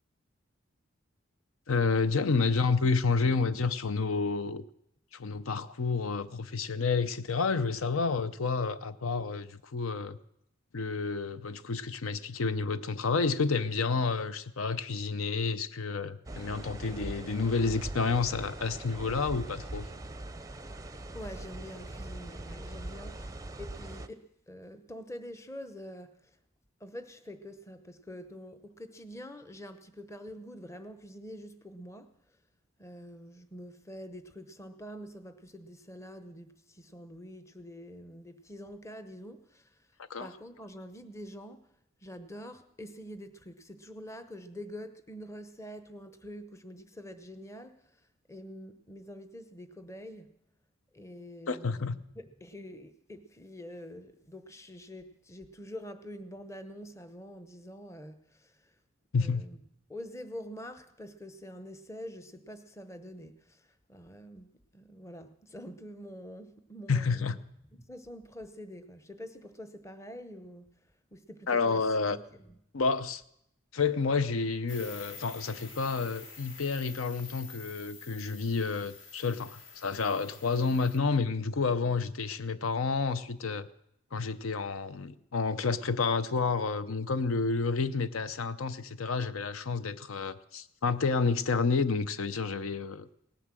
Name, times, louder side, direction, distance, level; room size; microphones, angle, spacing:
voice 1, 1.7-4.6 5.1-10.2 10.7-19.9 40.0-40.3 51.5-52.0 59.1-59.5 66.9-67.4 71.5-72.2 72.7-73.2 73.7-83.7 84.1-93.1, left 4 dB, 75° left, 0.6 m, -30 dB
windy night at the beach, 16.3-24.1, right 2 dB, 15° right, 0.5 m, -42 dB
voice 2, 21.1-26.3 26.8-32.1 32.8-39.9 40.2-41.7 42.0-48.0 48.3-50.3 50.9-58.7 59.1-59.6 59.9-67.4 67.7-70.7 71.1-72.2 72.5-72.6, equal, 15° left, 0.8 m, -46 dB
sound 1, 74.7-81.0, left 5 dB, 60° left, 1.9 m, -48 dB
18.0 x 10.0 x 7.5 m
head